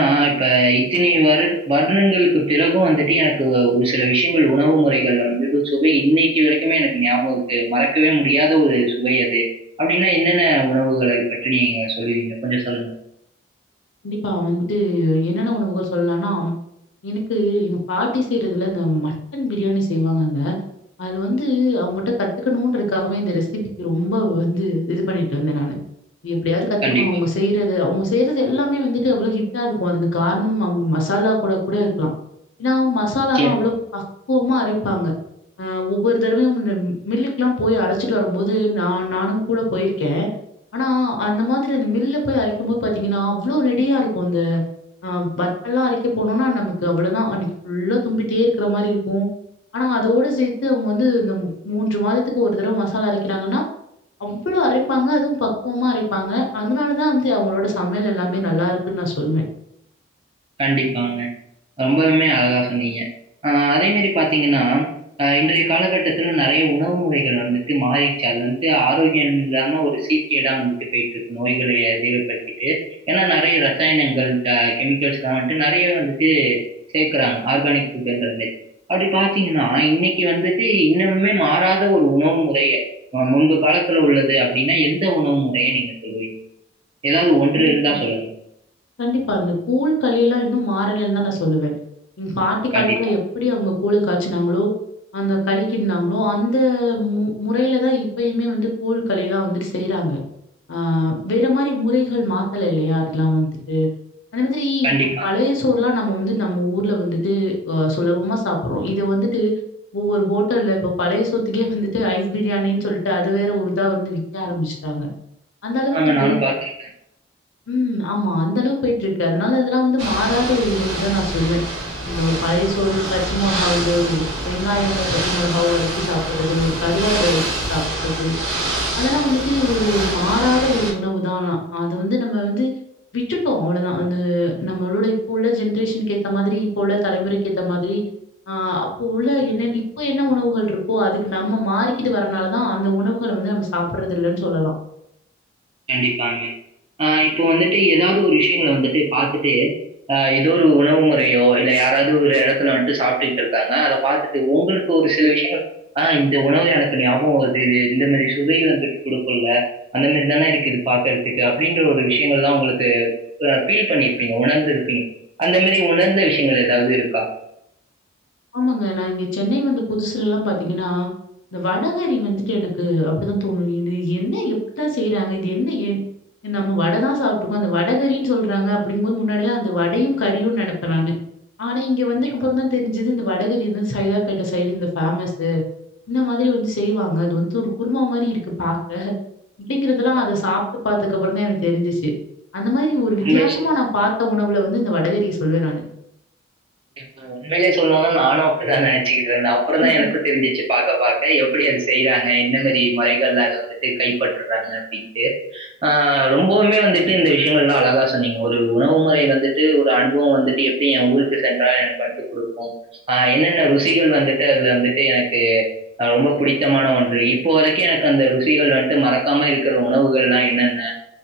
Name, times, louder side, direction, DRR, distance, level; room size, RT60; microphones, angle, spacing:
voice 1, 0.0-9.4 9.8-12.9 26.8-27.1 33.3-33.5 60.6-61.3 61.8-63.1 63.4-64.9 65.2-72.7 73.1-76.6 76.9-78.5 78.9-82.8 83.1-86.4 87.0-88.3 92.7-93.0 104.8-105.3 115.9-116.9 145.9-146.5 147.0-149.7 150.1-155.6 156.0-159.6 159.9-163.1 163.4-165.0 165.4-167.3 193.2-193.6 197.0-212.7 213.1-215.6 216.0-220.9, right 2 dB, 25° right, -1 dB, 0.4 m, -18 dB
voice 2, 14.0-16.5 17.0-20.6 21.0-25.8 26.2-32.1 32.6-35.1 35.6-40.3 40.7-44.6 45.0-49.3 49.7-53.7 54.2-59.4 87.5-88.0 89.0-91.7 92.2-94.7 95.1-100.2 100.7-103.9 104.3-104.9 105.2-109.5 109.9-115.1 115.6-116.4 117.7-121.6 122.1-128.3 128.9-132.7 133.1-138.0 138.5-144.7 168.5-171.1 171.5-176.0 176.4-181.1 181.6-185.6 186.1-189.2 189.7-192.1 192.5-195.8 199.8-200.1, left 1 dB, 75° left, 1 dB, 0.6 m, -21 dB
Ocean / Boat Water vehicle, 120.0-130.9, right 1 dB, 80° right, 0.8 m, -25 dB
2.5 x 2.2 x 2.7 m, 0.76 s
head